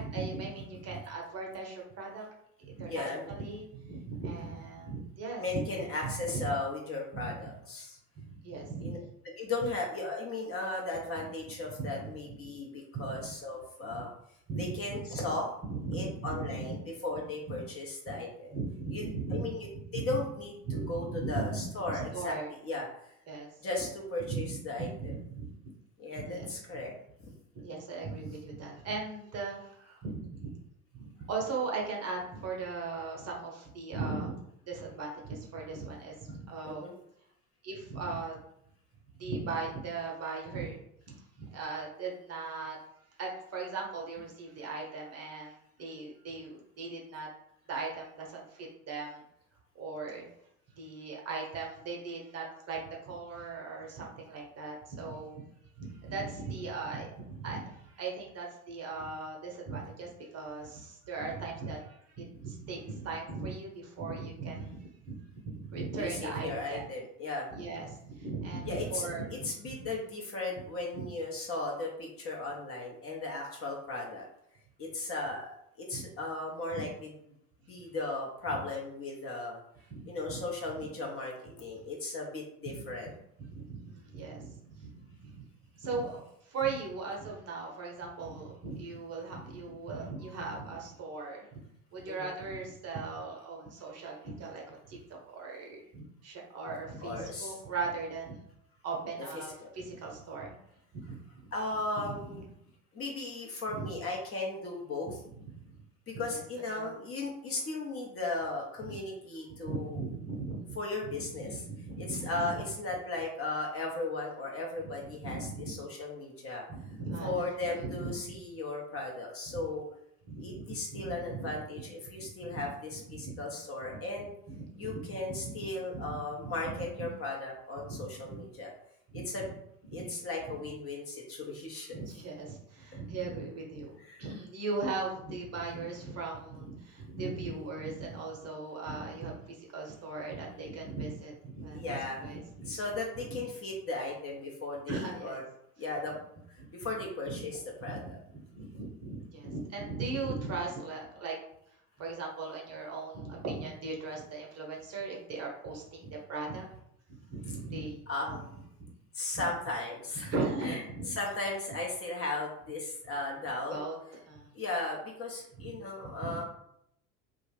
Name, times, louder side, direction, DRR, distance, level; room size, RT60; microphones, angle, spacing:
voice 1, 0.0-2.2 2.6-5.7 6.0-6.6 7.1-7.4 8.2-9.0 11.8-12.1 12.9-13.2 13.9-14.0 14.5-15.4 15.7-16.8 17.5-17.6 18.1-18.2 18.5-19.5 19.7-20.2 20.6-22.5 23.3-23.5 24.2-25.5 26.2-26.5 27.5-30.6 30.9-34.3 34.7-36.8 37.6-38.4 39.1-40.8 41.1-42.8 43.2-47.3 47.7-49.2 49.7-50.3 50.8-55.4 55.8-65.2 65.4-66.8 67.5-69.9 70.9-71.1 75.9-76.0 76.7-76.8 78.5-78.6 79.9-80.4 80.7-80.9 82.6-82.8 83.4-85.5 85.8-91.5 91.9-98.4 98.8-100.5 100.9-101.2 102.0-102.4 103.7-104.0 105.6-105.7 106.1-106.4 106.7-106.9 108.9-109.0 109.6-110.8 111.0-112.5 114.8-115.7 116.7-118.4 119.5-119.6 120.3-121.8 122.2-122.7 123.1-123.4 123.9-124.0 124.5-125.6 125.9-127.1 127.8-128.0 128.3-128.4 129.1-129.5 130.0-130.1 131.9-142.8 143.2-143.4 144.9-145.4 146.6-146.9 147.3-147.4 147.8-151.4 152.0-156.7 157.2-158.4 159.3-159.4 160.2-161.2 163.7-164.0 164.3-164.5 165.6-166.4, right 4 dB, 35° right, -1 dB, 0.8 m, -38 dB
voice 2, 2.9-3.3 5.4-8.0 8.8-9.0 9.4-14.1 14.6-15.5 15.9-18.5 18.9-19.0 19.3-19.7 19.9-22.4 22.6-22.9 23.6-25.1 26.0-26.9 36.6-36.9 66.0-67.5 68.6-74.2 74.8-75.5 75.8-76.9 77.7-79.6 80.1-83.1 92.1-92.3 97.0-97.5 99.6-99.7 101.5-102.4 102.9-105.2 106.1-110.0 110.8-111.6 112.0-116.7 117.2-119.9 120.4-124.3 124.8-128.7 129.1-129.4 129.9-132.0 134.0-134.2 141.7-142.2 142.7-145.4 145.8-146.1 146.7-148.0 158.1-158.5 159.1-160.3 160.6-160.8 161.2-163.8 164.5-166.4, left 2 dB, 30° left, -1 dB, 0.7 m, -36 dB
2.3 x 2.2 x 3.2 m, 0.74 s
hypercardioid pair, 70°, 44 cm